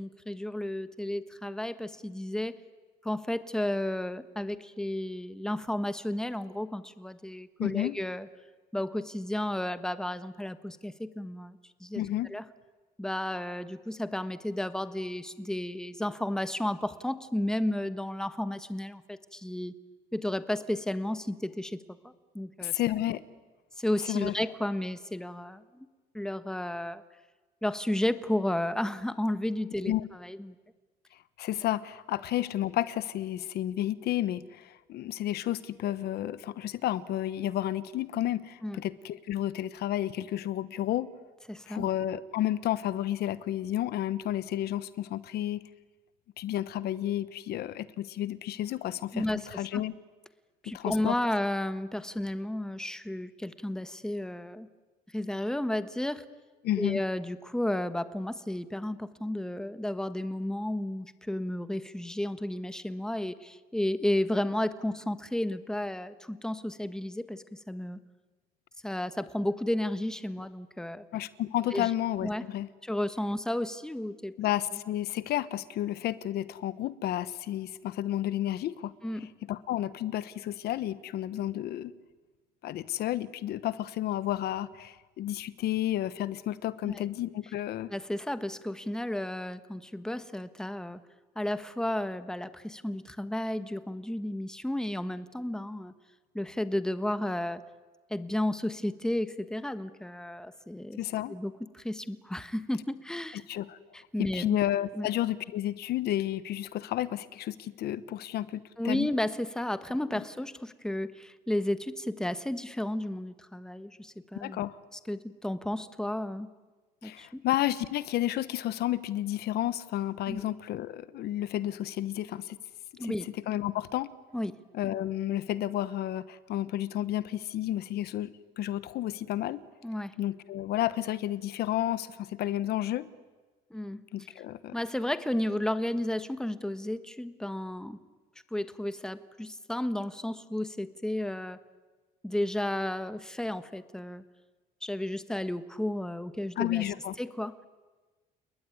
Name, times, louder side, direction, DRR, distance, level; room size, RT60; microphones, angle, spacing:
voice 1, 0.0-2.5 3.0-8.3 8.7-12.0 12.3-12.4 13.0-19.7 20.1-22.8 23.8-25.9 26.1-27.0 27.6-30.5 38.6-38.8 41.5-41.9 49.1-49.8 50.6-54.7 55.1-56.2 56.8-68.0 68.8-71.0 71.7-71.9 72.2-72.4 72.8-74.3 79.0-79.3 86.8-87.1 87.9-91.0 91.3-95.9 96.3-97.6 98.1-101.0 101.3-103.4 103.9-104.6 104.9-105.1 108.8-114.6 115.1-116.5 117.0-117.4 120.3-120.5 123.0-123.3 124.3-124.6 129.8-130.1 133.7-134.0 134.7-138.0 138.5-141.6 142.2-144.2 144.8-146.8 147.2-147.5, left 1 dB, 5° left, 11 dB, 1.3 m, -33 dB
voice 2, 7.6-8.0 11.9-12.3 22.6-23.2 24.1-24.3 29.8-30.1 31.4-41.1 41.7-45.6 46.4-49.9 50.7-51.1 56.6-57.0 71.1-72.7 74.4-78.9 79.5-81.9 82.6-87.9 101.0-101.4 103.5-103.8 104.2-109.1 114.4-114.8 117.0-122.6 123.0-124.1 124.7-128.3 128.6-129.6 130.2-133.1 134.1-134.7 146.6-147.1, left 13 dB, 70° left, 16 dB, 1.1 m, -31 dB
29.5 x 21.0 x 9.5 m, 1.3 s
cardioid pair, 110°, 17 cm